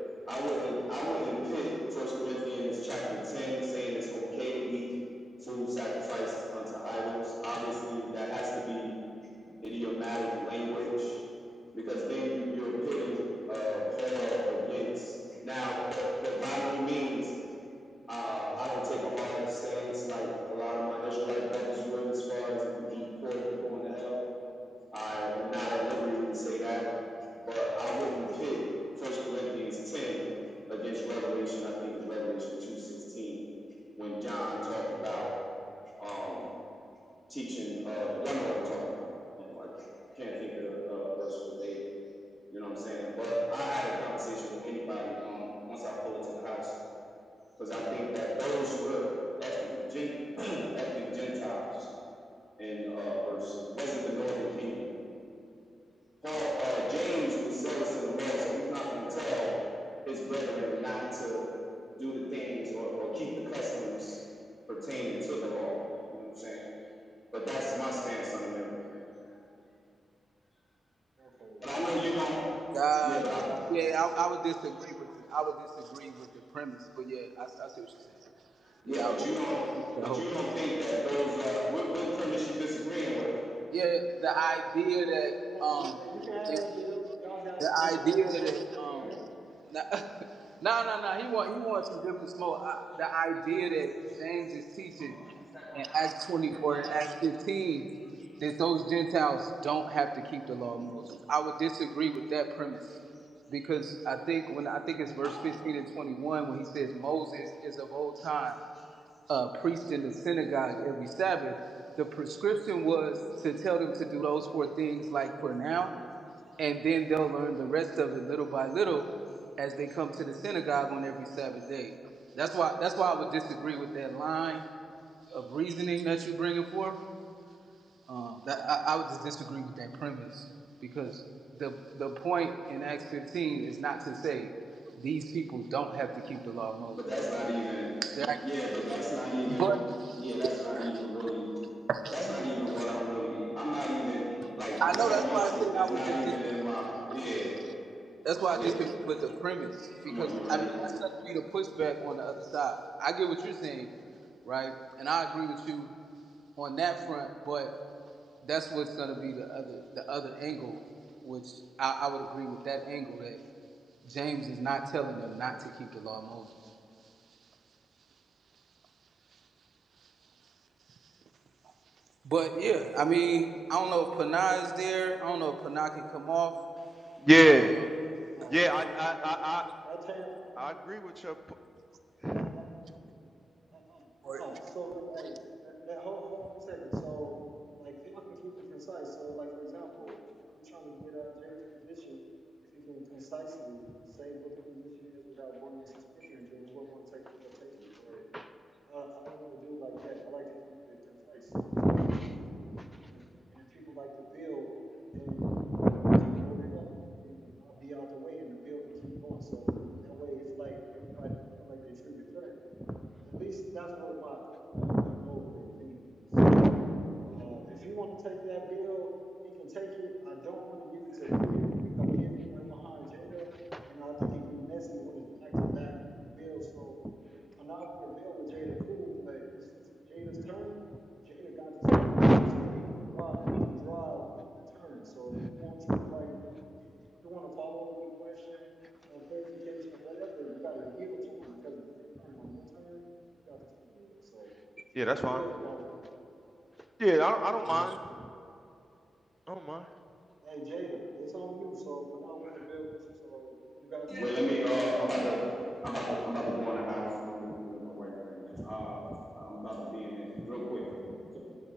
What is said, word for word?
I wouldn't I wouldn't pit First Corinthians chapter ten saying it's okay to eat food sacrificed unto idols. Obviously, that has to be idiomatic language, because then you're pitting uh, Paul against. Now, that by no means, uh, I don't take a hard stance like a lot of my Israelite brothers would, as far as if you eat pork, you're going to hell. I am not at liberty to say that, but I wouldn't pit First Corinthians ten against Revelation. I think it's Revelation two sixteen, when John talked about um, teaching, uh, y'all know what I'm talking about. You know, I can't think of the uh, verse for the day. You know what I'm saying? But I had a conversation with anybody um, once I pull into the house, because I think that those were ethnic, gen ethnic Gentiles in uh, verse, wasn't the northern kingdom. Paul, uh, James was zealous in the Lord, so he's not going to tell his brethren not to do the things or, or keep the customs pertaining to the law. You know what I'm saying? But that's my stance on it. But I know you don't. Uh, yeah, yeah I, I would disagree with I would disagree with the premise, but yeah, I, I see what you're saying. Yeah, but you don't, but you don't think that those uh, what, what premise you disagreeing with? Yeah, the idea that um, the idea that um, no, no, no, he want he wants some different smoke. I, the idea that James is teaching in Acts twenty-four and Acts fifteen that those Gentiles don't have to keep the law of Moses. I would disagree with that premise, because I think when I think it's verse fifteen and twenty-one when he says Moses is of old time uh, priest in the synagogue every Sabbath. The prescription was to tell them to do those four things like for now, and then they'll learn the rest of it little by little as they come to the synagogue on every Sabbath day. That's why that's why I would disagree with that line of reasoning that you're bringing forth. Um, that I, I would just disagree with that premise, because the the point in Acts fifteen is not to say these people don't have to keep the law of Moses. But that's not even. Exactly. Yeah, but that's not even. But, yeah, that's not even really. That's not even what I'm really. I'm not even like. I know that's why I said I was just. Yeah. That's why I disagree with the premise, because I mean that's not me to push back on the other side. I get what you're saying, right? And I agree with you on that front, but that's what's going to be the other the other angle, which I, I would agree with that angle, that James is not telling them not to keep the law of Moses. But yeah, I mean, I don't know if Panah is there. I don't know if Panah can come off. Yeah, yeah, I I I I, I agree with your. Oh, so like, that whole whole second, so like people can keep it concise. So like for example, I'm trying to get out James' position. If you can concisely say what the position is without going into scripture and doing what one takes what takes. Uh, I don't want to do it like that. I like to keep it concise. And if people like to build, then I'll be out the way and the build will keep going. So that way it's like everybody like they treat it fair. At least that's what my goal is. So, uh, if you want to take that bill, you can take it. I don't want to give it to you. I'm giving you right behind Jada, and I think it be messy when it's back to back bills. So I'm not going to bill with Jada cool, but it's Jada's turn. Jada got this turn. Wow, he can drive the turn. So if you want to like, if you want to follow up with a question or clarification or whatever, you got to give it to him, because if you turn on your turn, you got to do it. So yeah, that's fine. Yeah, I don't, I don't mind. I don't mind. Hey Jada, it's on you. So when I want to build with you, so you got to. Well, let me. Uh, I'm about to. I'm about to. I'm about to go in the house. Uh, I'm about to be in it real quick.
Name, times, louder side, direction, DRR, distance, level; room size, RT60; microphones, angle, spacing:
voice 1, 0.3-4.9 5.4-8.9 9.6-11.2 11.7-15.2 15.4-17.3 18.1-24.2 24.9-26.9 27.4-28.6 29.0-30.3 30.7-33.4 34.0-35.3 36.0-36.5 37.3-39.1 39.3-39.7 40.1-41.9 42.5-46.7 47.6-49.1 49.4-51.9 52.6-54.9 56.2-59.7 60.0-61.4 62.0-64.2 64.7-65.7 66.1-66.7 67.3-68.7 69.3-69.4 71.6-72.4 73.0-73.5 78.8-79.7 80.0-83.3 89.0-89.1 95.0-96.0 96.7-97.0 100.8-100.9 105.2-105.3 125.3-125.4 137.0-137.9 138.4-139.7 140.2-141.7 142.1-147.5 148.6-148.8 150.1-150.9 254.1-255.4 255.8-259.0 259.4-261.4, equal, 15° left, -7 dB, 2.2 m, -34 dB
voice 2, 71.2-72.3 85.4-85.7 85.9-88.5 88.9-89.2 178.3-180.6 182.3-182.7 183.7-187.3 187.8-190.2 190.5-192.2 192.7-198.2 198.9-201.5 201.8-202.3 202.5-203.2 203.5-204.7 205.1-205.6 206.1-206.9 207.2-209.7 210.0-212.5 213.2-216.1 216.4-216.7 217.2-219.1 219.4-223.5 223.8-227.0 227.3-230.8 231.3-232.8 233.1-234.2 234.7-236.3 236.8-236.9 237.2-238.7 239.1-243.0 243.5-244.5 244.9-245.9 250.4-254.6, right 2 dB, 55° right, 1 dB, 1.3 m, -43 dB
voice 3, 72.7-73.3 73.7-76.3 76.5-77.9 78.8-79.3 80.0-80.2 83.7-86.0 86.5-86.6 87.6-89.1 89.7-90.2 90.6-95.2 95.7-97.8 98.4-102.8 103.5-108.6 109.3-111.6 112.0-115.9 116.6-119.1 119.6-122.0 122.3-124.7 125.3-127.0 128.1-130.5 130.8-131.2 131.6-134.5 135.0-137.0 138.0-138.5 139.5-140.9 141.9-142.1 144.8-146.4 147.1-147.3 148.2-153.9 154.5-155.9 156.6-157.8 158.4-160.8 161.2-163.4 164.0-166.6 172.2-176.6 177.5-177.9 178.4-178.5 184.2-184.4 247.7-247.9, right 6 dB, 80° right, 9 dB, 0.5 m, -32 dB
voice 4, 177.2-177.7 178.5-179.6 180.6-181.3 182.2-182.5 186.9-187.0 198.3-198.4 201.5-202.2 202.7-202.8 205.4-206.3 211.2-211.4 212.9-213.0 213.3-213.4 214.7-215.1 216.3-216.8 221.3-222.3 224.2-224.3 225.5-225.8 231.8-232.4 233.5-233.7 235.3-235.5 235.9-236.0 244.9-245.4 247.0-248.3 249.5-249.9 258.6-258.7, right 1 dB, 10° right, 7 dB, 0.4 m, -26 dB
10.5 x 7.1 x 4.3 m, 2.6 s
cardioid pair, 100°, 0 cm